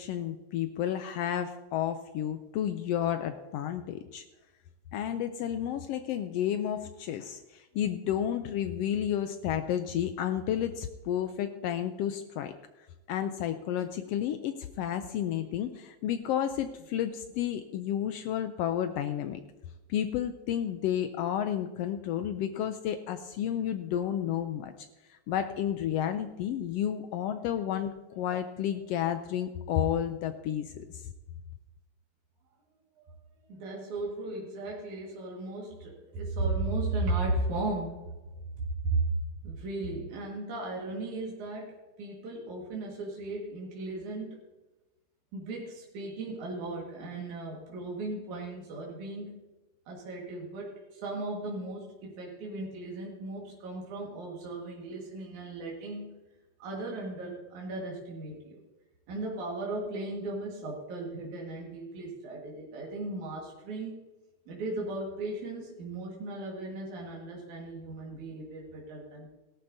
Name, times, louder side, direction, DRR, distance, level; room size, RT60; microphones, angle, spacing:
voice 1, 0.0-4.2 4.9-12.5 12.8-19.4 19.9-24.7 25.1-31.0, left 10 dB, 90° left, 8 dB, 1.3 m, -31 dB
voice 2, 33.4-38.1 38.6-39.0 39.4-44.4 45.3-49.4 49.9-56.2 56.6-58.6 59.1-63.9 64.5-69.3, right 2 dB, 80° right, -3 dB, 3.2 m, -36 dB
17.5 x 12.5 x 2.7 m, 1.1 s
omnidirectional pair, 3.4 m